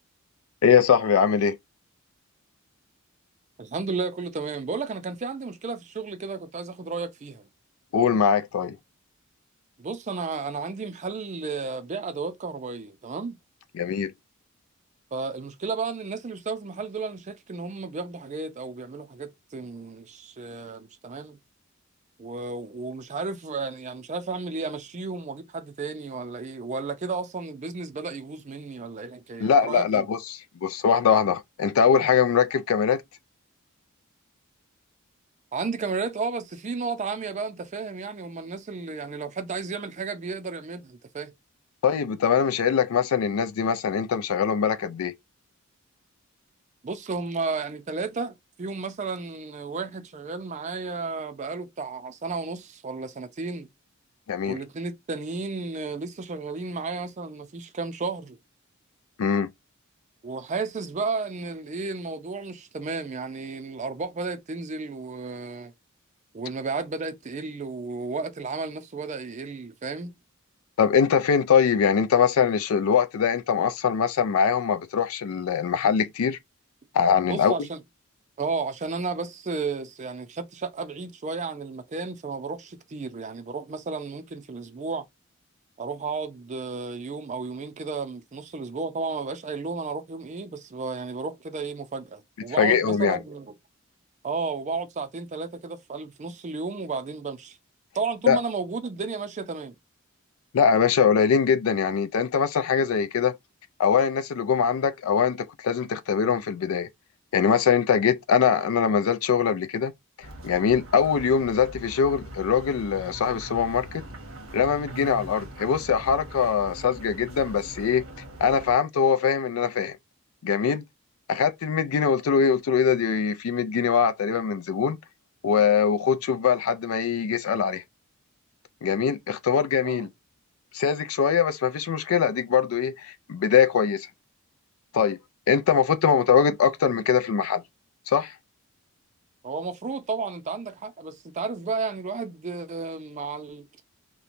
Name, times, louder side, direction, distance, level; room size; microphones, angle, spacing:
voice 1, 0.6-1.6 7.9-8.8 13.7-14.1 29.4-33.0 41.8-45.1 54.3-54.6 59.2-59.5 70.8-76.4 76.9-77.5 92.6-93.2 98.3-98.4 100.5-103.4 103.8-106.9 107.3-109.9 110.4-114.0 114.5-118.1 118.4-120.0 120.4-120.8 121.3-125.0 125.4-127.8 128.8-130.1 130.7-134.1 134.9-135.2 135.5-137.6 138.1-138.3, left 7 dB, 85° left, 0.4 m, -22 dB
voice 2, 3.6-7.5 9.8-13.4 15.1-21.4 22.2-30.1 35.5-41.3 46.8-53.7 54.5-58.4 60.2-65.7 66.3-70.2 77.3-77.8 78.4-85.1 85.8-93.5 94.2-97.6 97.9-99.8 129.8-130.1 139.4-143.7, right 4 dB, 35° right, 0.4 m, -33 dB
sound 1, 110.2-118.7, right 1 dB, 85° right, 1.0 m, -42 dB
2.9 x 2.1 x 2.5 m
head